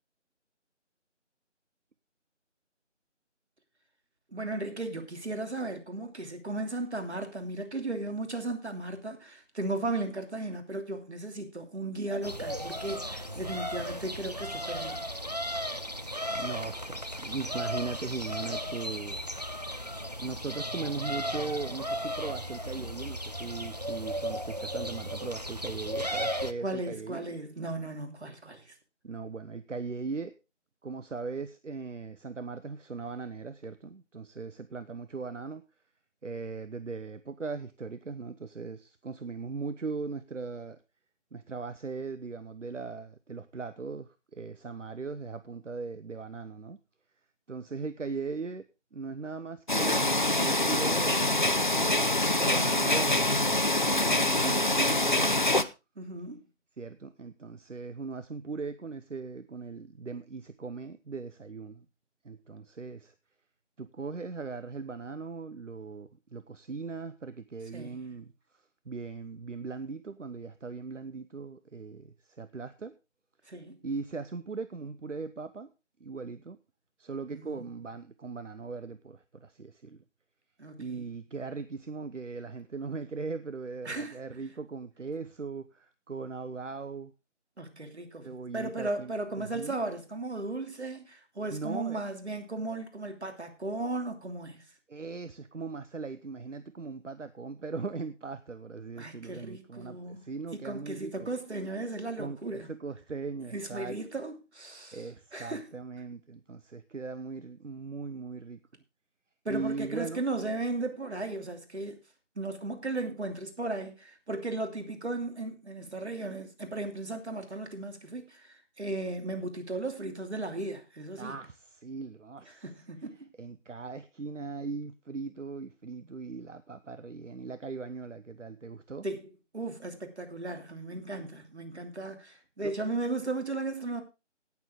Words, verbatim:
Bueno, Enrique, yo quisiera saber cómo que se come en Santa Marta. Mira que yo he ido mucho a Santa Marta, tengo familia en Cartagena, pero yo necesito un guía local porque definitivamente creo que estoy perdido. No, pues, imagínate, Jimena, que nosotros comemos mucho, no sé si probaste el cayeye, no sé si, si cuando fuiste a Santa Marta probaste el cayeye, ¿sabes qué es ¿Cuál el es? ¿Cuál cayeye? es? No, no, no, ¿cuál? ¿Cuál es? No, bueno, el cayeye, como sabes, eh, Santa Marta es una bananera, ¿cierto? Entonces se planta mucho banano eh, desde épocas históricas, ¿no? Entonces consumimos mucho nuestra, nuestra base, digamos, de la, de los platos eh, samarios es a punta de, de banano, ¿no? Entonces el cayeye no es nada más que un estilo de banano Ujú. ¿cierto? Entonces uno hace un puré con ese, con el, de- y se come de desayuno. Entonces tú coges, agarras el banano, lo, lo cocinas para que quede Sí. bien, bien, bien blandito. Cuando ya está bien blandito, eh, se aplasta Sí. y se hace un puré como un puré de papa, igualito, solo que Ujú. con, ban- con banano verde, por, por así decirlo. Ok. Y queda riquísimo, aunque la gente no me cree, pero de verdad queda rico con queso, con ahogado, Oh, qué rico. Pero, cebollita, pero, pim- pero, ¿cómo es el ujú. sabor? ¿Es como dulce o es como No, eh, más bien como el, como el patacón o cómo es? eso es como más saladito. Imagínate como un patacón, pero en pasta, por así Ay, qué decirlo también. Como una, rico. sí, no, Y queda con muy quesito rico. costeño, esa es la Con locura. queso costeño, ¿Es exacto. frito? Exactamente. Entonces queda muy, ri- muy, muy rico. Pero ¿por Y qué crees que bueno, no se vende por ahí? O sea, es que no es como que lo encuentres por ahí, porque lo típico en, en- en estas regiones, eh, por ejemplo en Santa Marta la última vez que fui, eh, me embutí todos los fritos de la vida, eso sí. ah, sí, lo- en cada esquina hay frito y frito y la papa rellena y la caibañola, ¿qué tal? ¿Te gustó? Sí, uff, espectacular, a mí me encanta, me encanta. De hecho, a mí me gusta mucho la gastronomía.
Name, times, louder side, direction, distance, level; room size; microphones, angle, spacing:
voice 1, 4.3-15.1 26.6-28.7 54.0-54.2 56.0-56.4 67.7-68.0 73.5-73.7 77.3-77.7 80.6-81.0 83.8-84.1 87.6-94.7 99.0-100.2 100.5-102.7 103.5-105.0 105.3-105.6 109.4-112.0 112.4-121.4 122.5-123.2 129.0-129.3 129.5-134.0, right 2 dB, 60° right, 2.9 m, -36 dB
sound 1, 12.2-26.5, equal, 35° right, 0.7 m, -35 dB
voice 2, 16.3-19.2 20.2-27.2 29.0-30.3 30.8-35.6 36.2-40.8 41.3-46.8 47.5-48.7 48.9-55.5 56.8-61.8 62.2-63.1 63.8-68.3 68.9-73.0 73.8-75.7 76.0-76.6 77.0-80.0 80.8-87.1 88.2-89.8 91.5-92.0 94.9-101.3 102.2-104.0 104.9-108.6 109.5-110.2 121.2-122.7 123.4-129.0 132.6-132.8, right 4 dB, 80° right, 1.0 m, -39 dB
sound 2, 49.7-55.6, left 2 dB, 40° left, 0.6 m, -25 dB
18.0 x 7.1 x 3.7 m
figure-of-eight pair, 170°, 37 cm